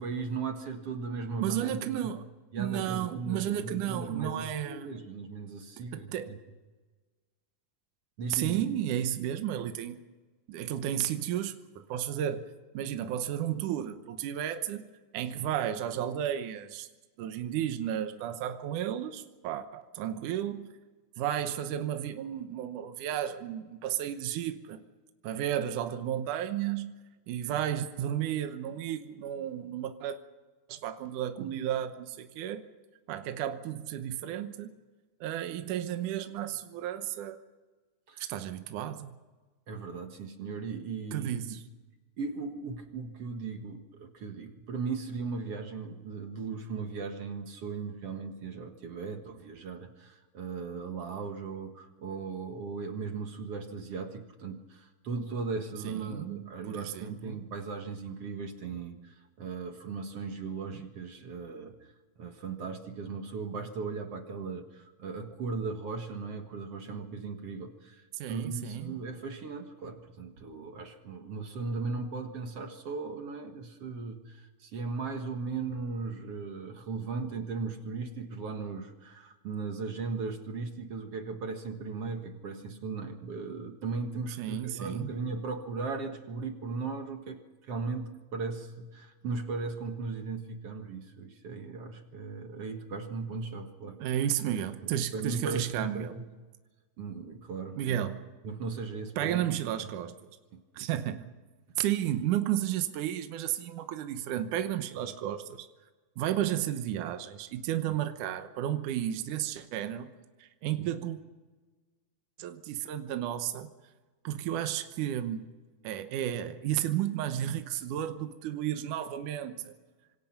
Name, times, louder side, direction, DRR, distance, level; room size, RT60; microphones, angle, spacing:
voice 1, 0.0-2.1 2.5-6.4 8.2-8.7 15.3-15.5 27.5-27.6 38.1-38.2 39.7-41.6 42.2-61.8 62.2-94.0 95.1-96.3 97.0-98.0 98.4-99.5 99.8-99.9 100.5-100.6 104.4-104.5 105.0-105.2 107.9-108.0 110.8-110.9, right 4 dB, 55° right, 5 dB, 2.2 m, -37 dB
voice 2, 1.4-2.2 2.6-4.9 5.9-6.4 8.3-10.0 10.5-12.5 12.7-14.8 15.1-16.9 17.2-20.7 21.2-24.8 25.2-26.9 27.3-30.2 30.7-32.7 33.1-34.7 35.2-37.4 38.2-39.1 41.1-41.6 55.8-57.4 68.1-69.0 84.4-85.1 94.0-96.2 97.8-98.3 99.2-100.2 100.7-101.3 101.8-105.7 106.2-110.1 110.4-111.2 112.4-113.7 114.2-115.5 115.8-119.7, right 11 dB, 75° right, 8 dB, 2.5 m, -33 dB
26.0 x 26.0 x 5.9 m, 1.3 s
omnidirectional pair, 3.7 m